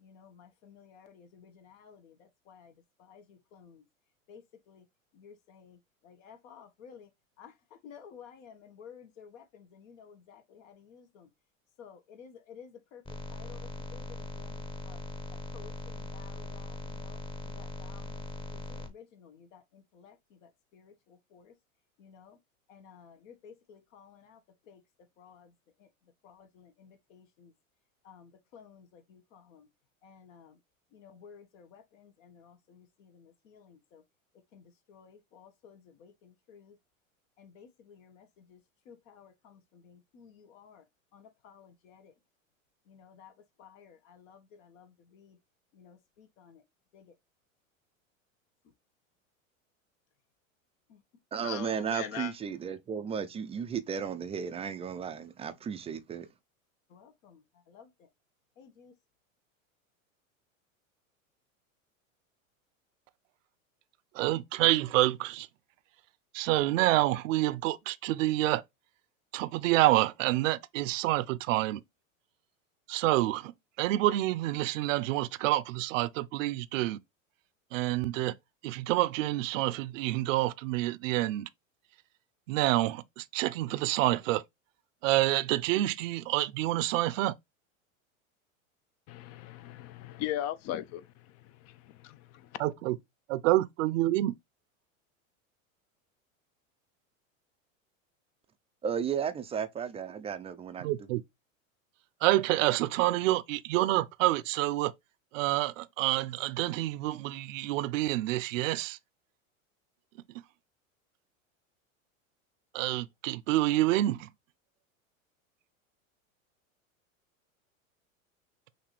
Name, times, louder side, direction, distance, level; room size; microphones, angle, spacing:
voice 1, 0.0-2.1 2.5-2.7 3.0-3.8 4.3-4.8 5.2-5.8 6.0-7.1 7.4-7.5 7.8-11.3 11.8-13.0 13.3-15.0 15.5-17.2 17.4-18.2 18.5-20.1 20.4-20.9 21.3-21.5 22.0-22.4 22.7-24.4 24.7-24.8 25.2-25.5 26.2-27.5 28.0-29.7 30.0-30.5 30.9-34.0 34.5-34.6 34.9-36.7 37.4-38.6 38.9-40.8 41.1-42.1 42.9-43.3 43.6-45.4 45.8-46.6 46.9-47.0 50.9-51.0 51.3-52.3 56.9-57.4 57.7-57.9 58.6-58.9, left 7 dB, 65° left, 1.4 m, -51 dB
sound 1, 13.1-18.9, left 2 dB, 10° left, 0.9 m, -40 dB
voice 2, 51.3-56.3 98.8-100.9, right 7 dB, 15° right, 0.4 m, -34 dB
voice 3, 64.1-65.5 66.3-68.6 69.3-71.8 72.9-73.5 73.8-77.0 77.7-78.3 78.6-81.5 82.5-84.4 85.0-87.3 92.6-93.0 93.3-94.3 100.8-101.2 102.2-104.9 105.3-109.0 112.7-114.3, right 16 dB, 65° right, 0.6 m, -28 dB
voice 4, 89.1-92.6, left 12 dB, 40° left, 0.5 m, -38 dB
6.0 x 2.7 x 3.1 m
hypercardioid pair, 105°, 41 cm